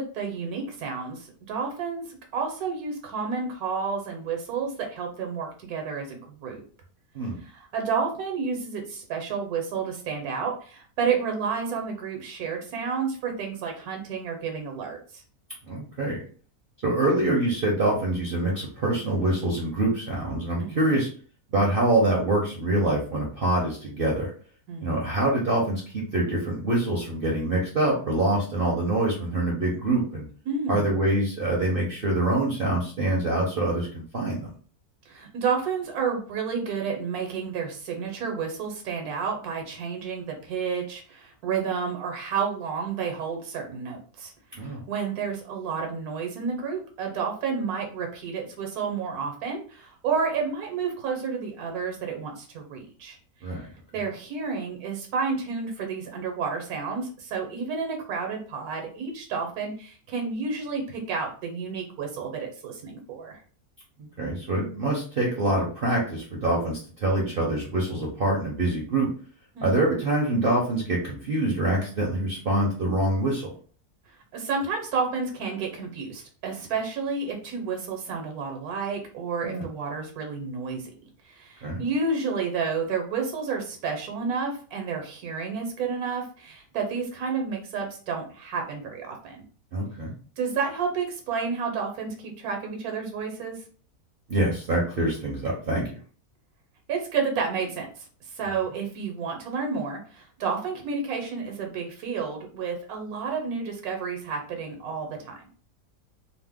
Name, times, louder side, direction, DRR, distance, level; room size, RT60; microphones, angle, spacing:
voice 1, 0.0-6.6 7.4-15.2 20.6-20.9 24.7-24.9 30.5-30.9 35.1-53.2 53.4-53.6 53.9-63.4 69.5-69.8 74.3-80.9 81.2-89.4 90.4-93.6 96.9-105.3, right 5 dB, 80° right, 3 dB, 1.2 m, -30 dB
voice 2, 15.7-16.2 16.8-21.1 21.5-24.3 24.8-30.3 30.7-34.5 44.6-44.8 53.4-53.7 64.0-69.1 69.6-73.5 79.4-79.6 81.6-81.8 89.7-90.1 94.3-95.8, right 2 dB, 55° right, -2 dB, 0.6 m, -25 dB
2.8 x 2.0 x 3.4 m, 0.42 s
omnidirectional pair, 1.6 m